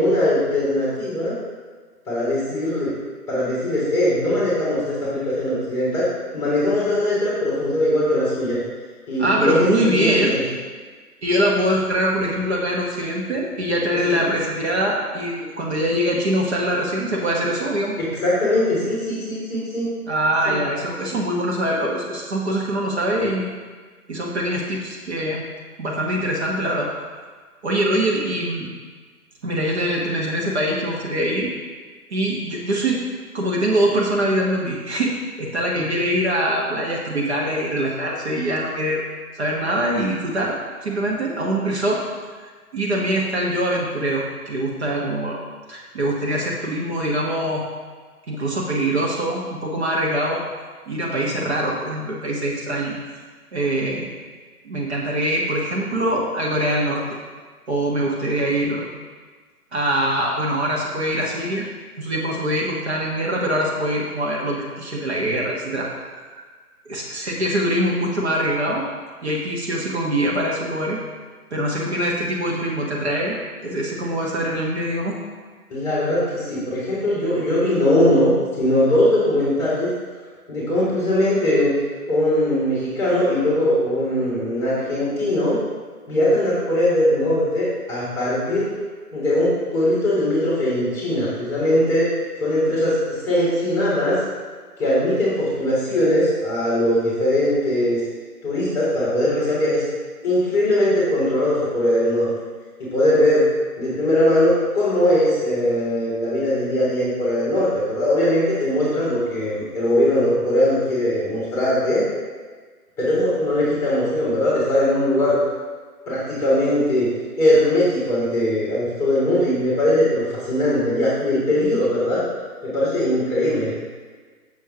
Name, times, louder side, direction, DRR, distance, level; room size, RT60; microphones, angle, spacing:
voice 1, 0.0-1.4 2.0-2.9 3.3-8.6 9.1-10.4 14.1-14.2 18.0-19.9 20.4-20.6 35.7-35.9 75.7-79.9 80.5-81.7 82.1-85.6 86.1-88.7 89.1-92.1 92.4-94.2 94.8-98.0 98.4-99.8 100.2-102.3 102.8-103.5 103.8-112.0 113.0-115.3 116.1-117.1 117.4-122.2 122.6-123.7, left 1 dB, 5° left, -7 dB, 1.3 m, -20 dB
voice 2, 9.2-10.4 11.2-17.9 20.1-23.5 24.1-25.4 25.8-26.9 27.6-28.7 29.4-31.5 32.1-33.1 33.3-39.0 39.3-40.5 40.8-42.0 42.7-45.4 45.7-47.6 48.3-50.4 50.9-53.2 53.5-54.0 54.6-57.0 57.7-58.9 59.7-61.6 62.0-65.9 66.9-68.8 69.2-71.0 71.5-73.4 73.6-75.2, right 1 dB, 45° right, -2 dB, 1.0 m, -23 dB
7.2 x 6.3 x 2.8 m, 1.5 s
figure-of-eight pair, 145°, 46 cm